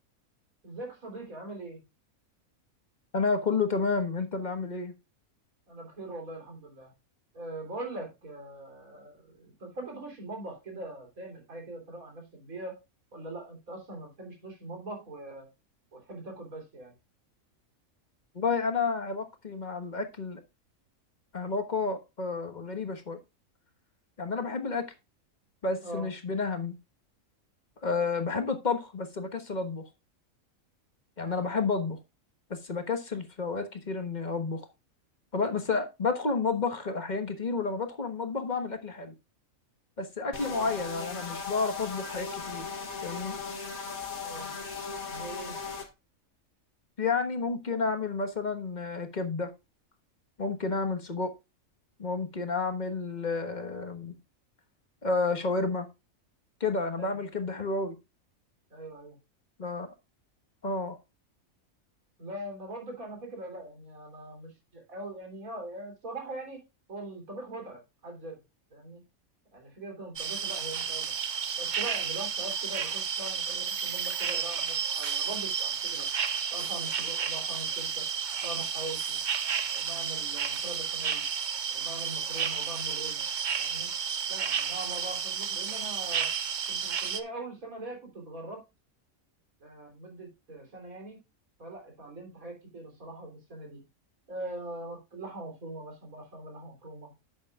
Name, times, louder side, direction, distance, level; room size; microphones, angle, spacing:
voice 1, 0.6-1.8 5.7-6.9 7.3-12.8 13.1-15.5 15.9-17.0 25.8-26.1 31.2-31.6 40.2-40.8 44.2-44.5 45.1-45.6 57.0-57.2 58.7-59.2 62.2-66.6 66.9-68.4 68.7-69.0 69.5-71.1 71.6-76.1 76.5-78.1 78.4-79.2 79.7-81.3 81.7-83.3 83.6-83.9 84.3-86.3 86.7-88.6 89.6-91.2 91.6-93.8 94.3-97.2, right 2 dB, 85° right, 3.9 m, -42 dB
voice 2, 3.1-4.9 18.3-20.4 21.3-23.2 24.2-24.9 25.6-26.8 27.8-29.8 31.2-32.0 32.5-34.7 35.3-39.1 40.0-42.7 43.0-43.4 47.0-49.5 50.4-51.3 52.0-54.2 55.0-55.9 56.6-58.0 59.6-59.9 60.6-61.0, left 4 dB, 35° left, 1.4 m, -30 dB
sound 1, 40.3-45.8, left 5 dB, 85° left, 2.1 m, -37 dB
sound 2, 70.2-87.2, right 7 dB, 45° right, 0.6 m, -32 dB
11.0 x 8.0 x 2.4 m
omnidirectional pair, 1.4 m